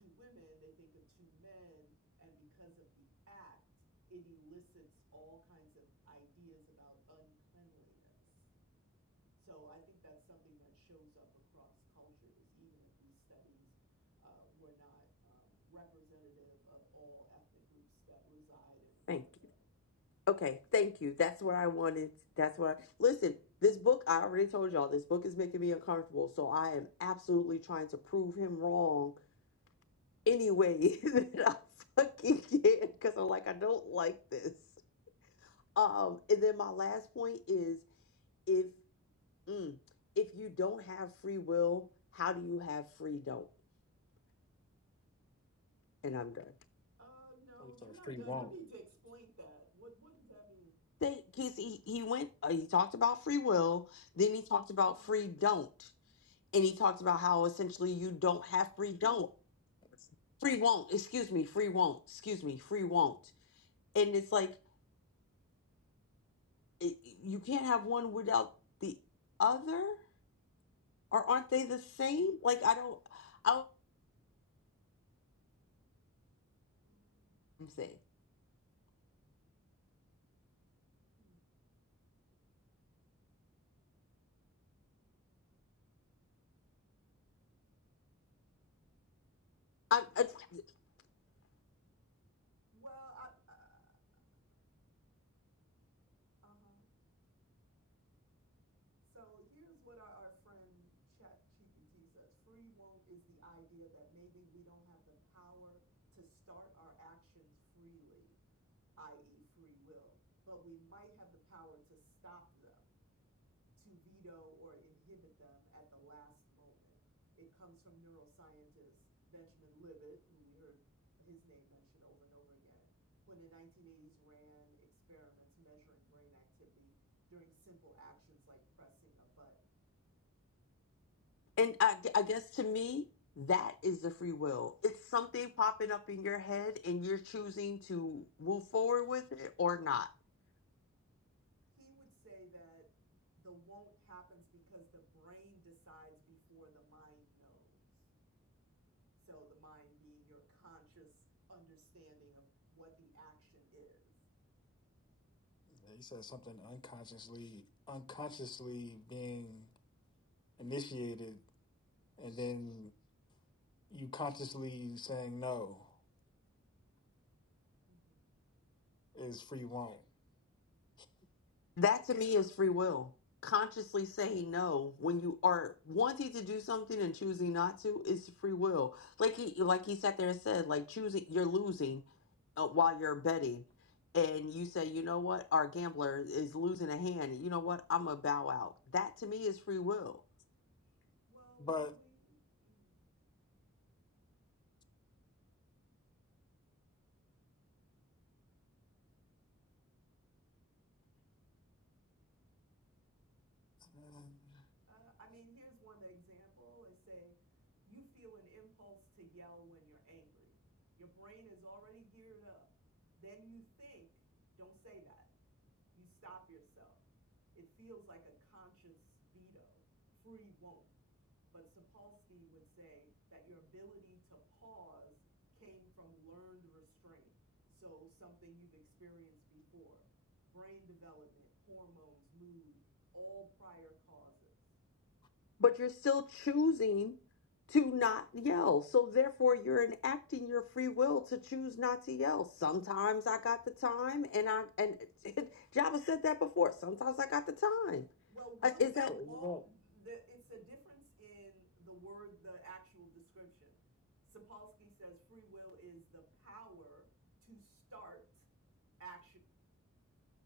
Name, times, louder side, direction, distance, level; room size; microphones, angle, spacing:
voice 1, 0.0-1.9 2.2-3.6 4.1-4.9 5.1-8.1 9.4-11.3 11.5-13.7 14.2-19.5 47.0-50.7 54.9-55.4 76.8-77.4 81.2-81.4 92.7-93.8 96.4-96.9 99.1-105.8 106.1-108.3 109.0-110.1 110.5-112.0 112.2-112.7 113.8-116.9 117.3-118.9 119.3-120.8 121.2-122.9 123.3-126.9 127.3-129.5 141.8-142.8 143.4-147.6 149.3-151.1 151.5-152.4 152.7-154.0 167.9-168.2 191.3-193.0 204.9-207.3 207.9-210.5 211.0-212.7 213.2-214.1 214.6-215.3 215.9-217.0 217.5-218.9 219.2-219.8 220.2-220.8 221.5-225.1 225.5-227.3 227.8-230.0 230.5-232.8 233.1-234.5 248.3-253.8 254.3-257.1 257.4-258.4 259.0-259.4, right 2 dB, 90° right, 3.0 m, -57 dB
voice 2, 20.3-22.1 22.4-29.1 30.3-31.6 32.0-34.5 35.8-37.8 38.5-38.7 39.5-39.8 40.2-43.5 46.0-46.5 51.0-55.9 56.5-59.3 60.4-63.2 63.9-64.6 66.8-68.5 68.8-69.0 69.4-70.0 71.1-73.6 77.6-78.0 89.9-90.6 131.6-133.1 133.4-140.1 171.8-173.1 173.4-182.0 182.6-183.6 184.1-190.2 235.6-237.2 237.7-245.0 245.2-248.1 248.6-249.1, left 6 dB, 55° left, 0.4 m, -33 dB
voice 3, 47.6-48.5 155.8-159.7 160.6-161.4 162.2-162.9 163.9-165.9 169.1-170.0 191.6-191.9 203.9-204.6 249.1-249.6, left 3 dB, 20° left, 0.7 m, -43 dB
10.5 x 6.8 x 3.0 m
head